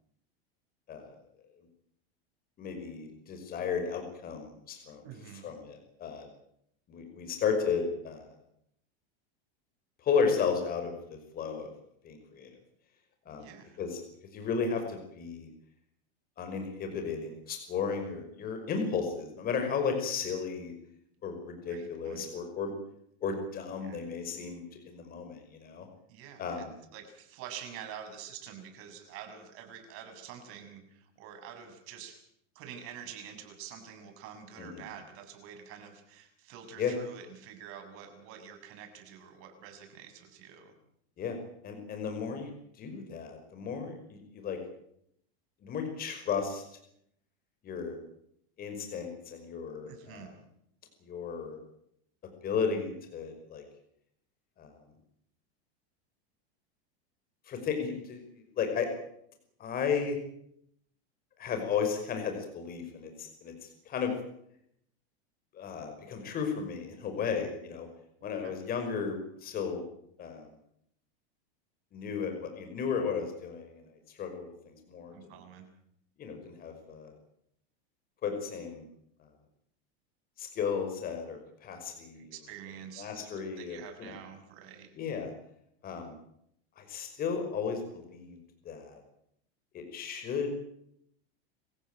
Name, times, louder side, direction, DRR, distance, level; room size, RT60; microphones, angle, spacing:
voice 1, 2.6-5.0 5.4-6.3 6.9-8.3 10.0-11.7 12.0-12.5 13.3-13.5 13.8-14.0 14.3-15.5 16.4-20.7 21.2-22.7 23.2-25.9 26.4-26.7 34.6-34.8 36.8-36.9 41.2-41.4 41.6-44.6 45.6-46.6 47.6-48.0 48.6-50.3 51.0-51.6 52.4-53.6 54.6-54.7 57.5-58.9 59.6-60.2 61.4-64.1 65.5-67.9 68.2-69.8 70.2-70.5 71.9-73.8 74.1-75.2 76.2-77.1 78.2-78.8 80.4-82.3 83.0-84.1 85.0-85.3 85.8-86.1 86.8-88.4 88.6-89.0 89.7-90.5, left 6 dB, 30° left, 5 dB, 5.4 m, -34 dB
voice 2, 5.0-5.5 13.4-13.8 21.7-22.3 23.8-24.0 26.1-26.7 26.9-32.2 32.6-40.7 49.9-50.3 68.4-68.6 75.1-75.6 82.2-84.9, right 8 dB, 45° right, 6 dB, 7.3 m, -47 dB
27.5 x 15.5 x 9.1 m, 0.73 s
supercardioid pair, 150°, 31 cm